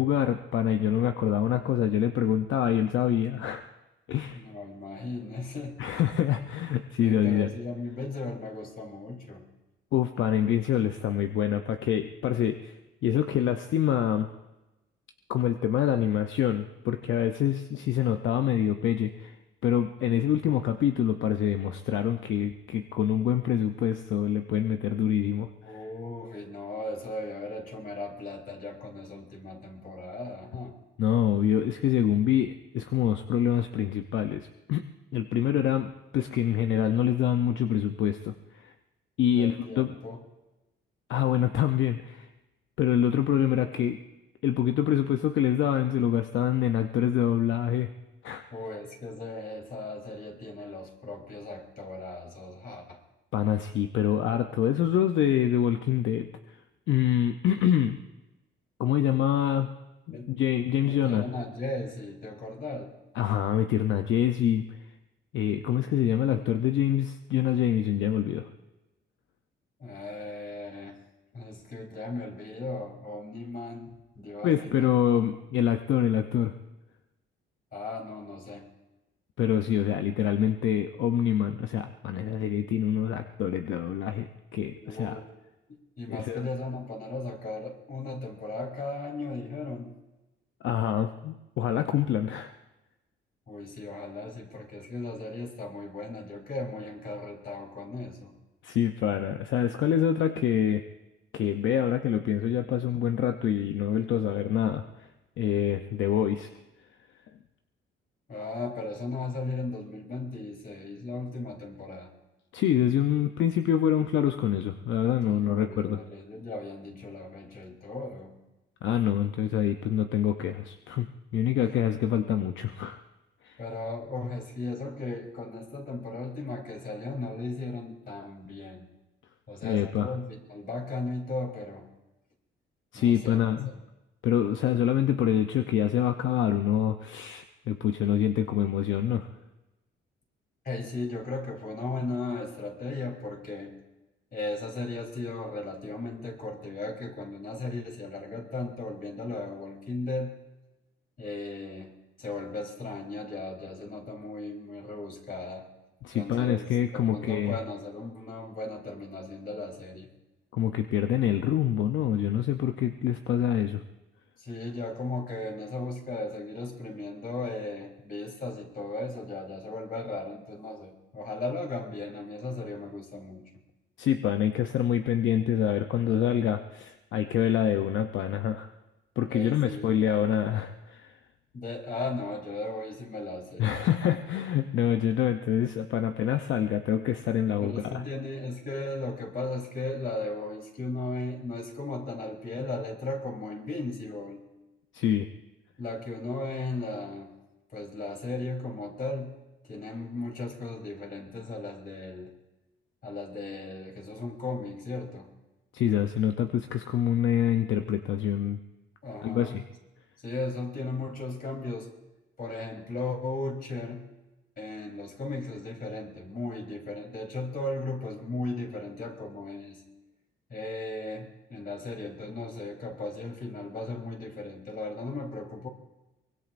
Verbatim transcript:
jugar, pana, y yo no me acordaba una cosa, yo le preguntaba y él sabía. No, imagínese. Sí, no, Pero sí, sí, a mí Invincible me gustó mucho. uf, pana, Invincible está muy buena, ¿para qué? Parce, y eso que lástima, como el tema de la animación, porque a veces sí se notaba medio pelle, pero en ese último capítulo, parce, demostraron que, que con un buen presupuesto le pueden meter durísimo. Uy, no, eso debió haber hecho mera plata ya con esa última temporada. Ajá. No, obvio, es que según vi, es como dos problemas principales. El primero era, pues, que en general no les daban mucho presupuesto. Y Y el el segundo, tiempo. ah, bueno, también. Pero el otro problema era que el poquito presupuesto que les daban se lo gastaban en actores de doblaje. Uy, es que ese- esa serie tiene los propios actorazos. Ja. Pana, sí, pero harto. Esos dos de, de Walking Dead. Mm, ¿cómo se llama? Me- Ja- James Metieron Jonah. a Jesse, ¿te acordás? Ajá, metieron a Jesse. Eh, ¿cómo es que se llama el actor de James Jonah Jameson? Ya me olvidó. Eh, es que ya me olvidó. Omniman, Pues, Divine, no. pero el actor, el actor. Ah, no, no sé. Pero sí, o sea, literalmente Omniman. O sea, man, esa serie tiene unos actores de doblaje que, o Uf, sea, y más eso. que les van a poner a sacar una temporada cada año, dijeron. Ajá, ojalá cumplan. Uy, sí, ojalá sí, porque es que esa serie está muy buena. Yo quedé muy encarretado con eso. Sí, para. ¿Sabes cuál es otra que, que ve ahora que lo pienso ya pasó un buen rato y no he vuelto a saber nada? Eh, The Voice. Ah, pero eso no va a salir en dos mil veintiséis, la última temporada. Sí, desde un principio fueron claros con eso. La verdad no, no Sí, recuerdo. pues ellos ya habían dicho la fecha y todo. Ah, no, entonces ahí pues no tengo quejas. Mi única queja es que falta mucho. Pero, oje, sí, eso que con esta temporada última que salió no lo hicieron tan bien. O sea, sí Epa. tuvo el final bacano y todo, pero no Sí, sé, no sé. pana. Pero, o sea, solamente por el hecho de que ya se va a acabar, uno, el pucho no siente como emoción, ¿no? Eh, sí, yo creo que fue una buena estrategia porque esa serie ha sido relativamente corta y vea que cuando una serie se alarga tanto, volviendo a lo de Walking Dead, eh, se vuelve extraña, ya, ya se nota muy, muy rebuscada. Sí, pana, es Entonces, que de como pronto pueden que, hacer un- una buena terminación de la serie. como que pierden el rumbo, ¿no? Yo no sé por qué les pasa eso. Sí, ya como que en esa búsqueda de seguir exprimiendo eh, vistas y todo eso, ya, ya se vuelve raro, entonces no sé. Ojalá lo hagan bien, a mí esa serie me gusta mucho. Sí, pana, hay que estar muy pendientes a ver cuándo salga. Hay que verla de una, pana. Ajá. Porque yo no Ey, me he sí. spoileado nada. De, ah, no, yo de hoy sí me la sé. No, yo no, entonces, pana, apenas salga, tengo que estar en la Pero es que jugada. tiene, es que lo que pasa es que la de Voice que uno ve no es como tan al pie de la letra como Invincible. Sí. La que uno ve en la, pues la serie como tal, tiene muchas cosas diferentes a las del, a las de, que eso es un cómic, ¿cierto? Sí, ya se nota pues que es como una interpretación, algo así. Ajá. Sí, eso tiene muchos cambios. Por ejemplo, Butcher en los cómics es diferente, muy diferente. De hecho, todo el grupo es muy diferente a como es eh, en la serie. Entonces, no sé, capaz si el final va a ser muy diferente. La verdad no me preocupo.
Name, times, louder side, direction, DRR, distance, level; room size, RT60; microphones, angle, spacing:
voice 1, 0.0-3.6 4.1-4.4 5.8-7.5 9.9-14.3 15.3-19.3 19.6-25.8 31.0-34.8 35.1-38.7 39.2-40.0 41.1-42.3 42.8-44.0 44.4-47.9 48.2-48.4 53.3-56.6 56.9-58.0 58.8-59.7 60.1-61.3 63.2-64.8 65.3-68.5 74.4-76.5 79.4-85.1 86.1-86.5 90.6-92.5 98.6-100.8 101.3-105.1 105.4-106.5 112.5-116.0 118.8-121.1 121.3-123.0 123.4-123.6 129.6-130.1 132.9-133.7 134.2-139.3 156.0-157.5 160.5-163.8 174.0-178.7 179.2-181.1 183.6-187.8 194.9-195.3 205.7-208.6 209.2-209.6, left 10 dB, 75° left, 7 dB, 0.7 m, -26 dB
voice 2, 4.3-5.8 7.0-9.5 25.6-30.8 35.6-35.8 39.3-40.2 48.5-53.0 60.1-60.3 60.8-62.9 69.8-71.0 71.3-75.4 77.7-78.7 84.8-85.3 86.0-89.9 93.5-98.3 108.3-112.1 115.3-118.4 121.6-121.7 123.6-128.9 129.5-131.9 132.9-133.5 140.6-143.7 144.3-150.3 151.2-155.7 156.1-156.7 156.9-160.1 164.4-173.5 179.3-180.0 181.5-183.9 187.6-194.4 195.8-197.3 197.7-199.3 199.6-202.3 203.0-205.3 209.0-209.6 210.2-211.9 212.4-214.0 214.6-219.8 220.5-225.7, left 2 dB, 50° left, 0 dB, 3.7 m, -36 dB
24.0 x 20.5 x 2.6 m, 1.0 s
cardioid pair, 90°, 20 cm